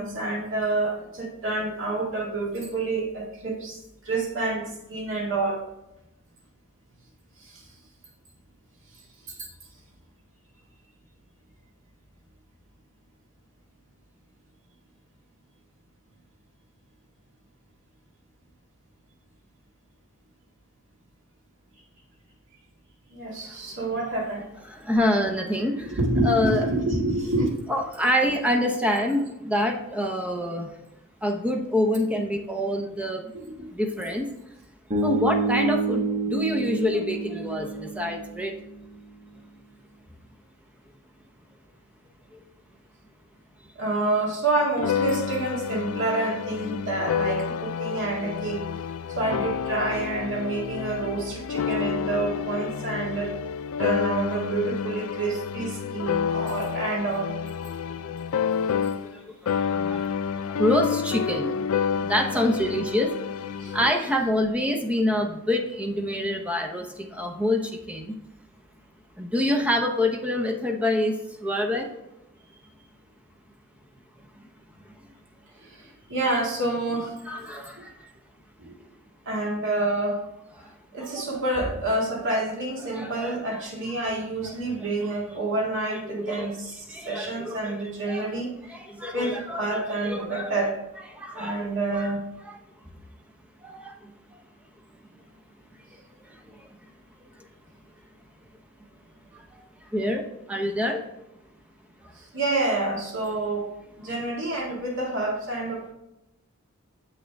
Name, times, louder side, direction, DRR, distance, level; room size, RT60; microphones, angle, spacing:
voice 1, 0.0-5.6 7.4-7.6 9.3-9.4 23.1-24.4 25.5-27.5 33.3-33.7 43.8-48.6 49.1-53.3 53.8-57.3 62.3-62.4 63.6-63.7 75.7-77.1 78.6-78.8 79.3-80.2 80.9-88.5 89.1-90.8 91.3-92.2 102.2-103.6 104.0-105.9, right 2 dB, 60° right, -2 dB, 2.1 m, -28 dB
voice 2, 24.7-26.0 26.2-26.7 27.7-30.7 31.2-33.3 33.7-34.3 35.0-38.5 42.3-42.4 59.1-60.1 60.4-61.5 62.0-63.1 63.7-68.1 69.2-71.2 71.4-71.9 74.4-74.5 74.9-75.0 77.3-77.9 80.6-80.7 81.1-81.2 82.8-83.4 86.1-86.5 86.9-87.8 88.1-88.3 88.7-90.5 91.2-91.7 91.9-92.1 93.6-94.4 96.5-96.7 99.3-99.6 99.9-101.0, left 1 dB, 5° right, 3 dB, 0.8 m, -26 dB
Bass guitar, 34.9-39.0, right 3 dB, 35° right, 1.6 m, -28 dB
sound 1, 44.8-59.2 59.5-63.9, left 7 dB, 70° left, 0.4 m, -29 dB
7.7 x 6.4 x 3.4 m, 0.89 s
head